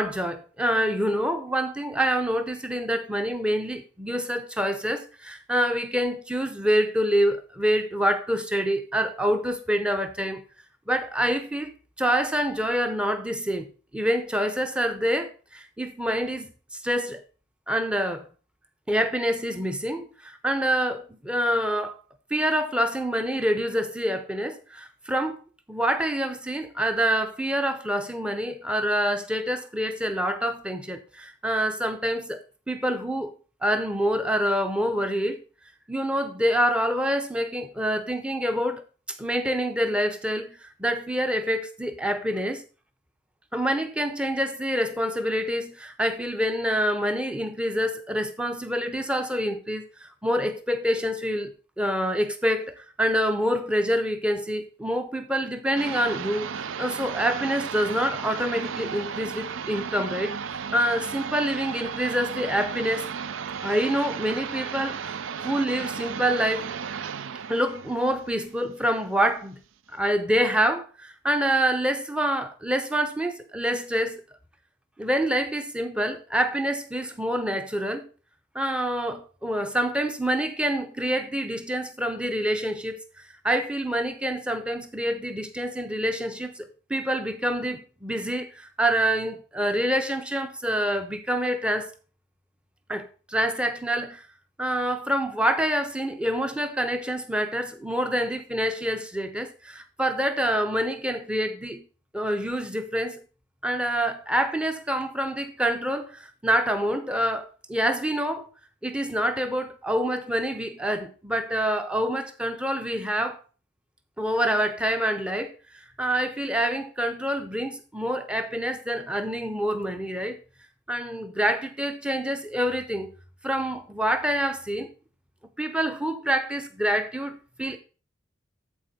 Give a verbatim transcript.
joy. Uh, you know, one thing I have noticed in that money mainly gives us choices. Uh, we can choose where to live, where what to study, or how to spend our time. But I feel choice and joy are not the same. Even choices are there. If mind is stressed and uh, happiness is missing, and uh, uh, fear of losing money reduces the happiness. From what I have seen, uh, the fear of losing money or uh, status creates a lot of tension. Uh, sometimes people who earn more are uh, more worried. You know, they are always making uh, thinking about maintaining their lifestyle. That fear affects the happiness. Money can change us the responsibilities. I feel when uh, money increases, responsibilities also increase. More expectations we will uh, expect, and uh, more pressure we can see, more people depending on you. Uh, so happiness does not automatically increase with income, right? Uh, simple living increases the happiness. I know many people who live simple life look more peaceful from what I, they have. And uh, less wa- less wants means less stress. When life is simple, happiness feels more natural. Uh, uh, sometimes money can create the distance from the relationships. I feel money can sometimes create the distance in relationships. People become the busy, or uh, in uh, relationships uh, become a trans uh, transactional. Uh, from what I have seen, emotional connections matters more than the financial status. For that, uh, money can create the uh, huge difference. And uh, happiness come from the control, not amount. Uh, as we know, it is not about how much money we earn, but uh, how much control we have over our time and life. Uh, I feel having control brings more happiness than earning more money, right? And gratitude changes everything. From what I have seen, people who practice gratitude feel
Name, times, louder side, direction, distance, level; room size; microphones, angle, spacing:
voice 1, 0.0-10.4 10.9-13.7 13.9-17.2 17.7-18.3 18.9-21.9 22.3-25.4 25.7-32.4 32.7-33.3 33.6-35.4 35.9-38.8 39.1-42.6 43.5-63.1 63.6-66.7 67.5-69.6 69.9-74.2 75.0-78.1 78.5-83.0 83.4-91.9 92.9-94.2 94.6-101.8 102.1-103.2 103.6-108.5 108.8-113.4 114.2-120.4 120.9-123.1 123.4-124.9 125.6-127.8, equal, 5° right, 0.8 m, -26 dB
sound 1, 55.8-69.2, right 6 dB, 75° right, 0.5 m, -34 dB
13.0 x 4.5 x 4.3 m
head